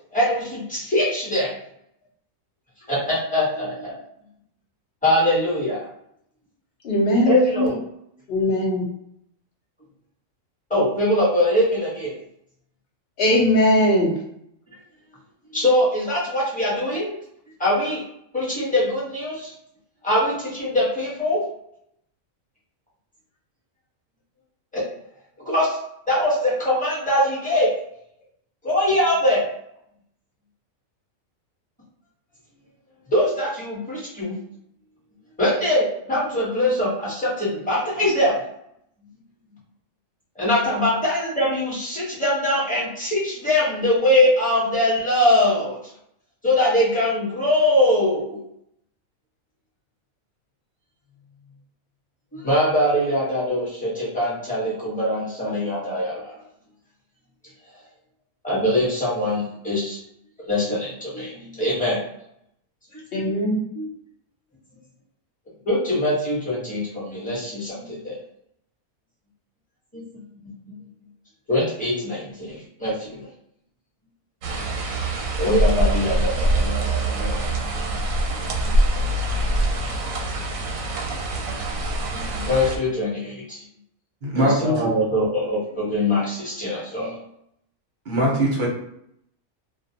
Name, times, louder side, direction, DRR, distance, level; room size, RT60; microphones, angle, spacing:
voice 1, 0.1-1.5 2.9-4.0 5.0-5.9 7.3-7.8 10.7-12.1 15.5-17.2 17.6-18.0 18.3-19.5 20.0-21.4 24.7-24.8 25.4-25.8 26.1-27.7 28.6-29.5 33.1-34.4 35.4-38.4 40.3-45.8 46.4-48.4 52.3-56.4 58.4-60.0 60.4-62.0 63.1-63.2 63.7-63.9 65.7-68.2 69.9-70.0 70.4-70.8 71.5-73.3 75.4-77.6 78.9-79.4 82.1-83.6 84.3-87.2, left 1 dB, 5° left, -8 dB, 0.9 m, -22 dB
voice 2, 6.8-7.7 8.3-8.8 13.2-14.2 63.1-63.6, left 1 dB, 55° left, -2 dB, 0.9 m, -19 dB
sound 1, 74.4-82.8, right 1 dB, 90° right, 1.0 m, -24 dB
voice 3, 84.2-84.9 88.1-88.7, right 1 dB, 45° right, -3 dB, 0.7 m, -21 dB
2.4 x 2.2 x 2.7 m, 0.73 s
omnidirectional pair, 1.4 m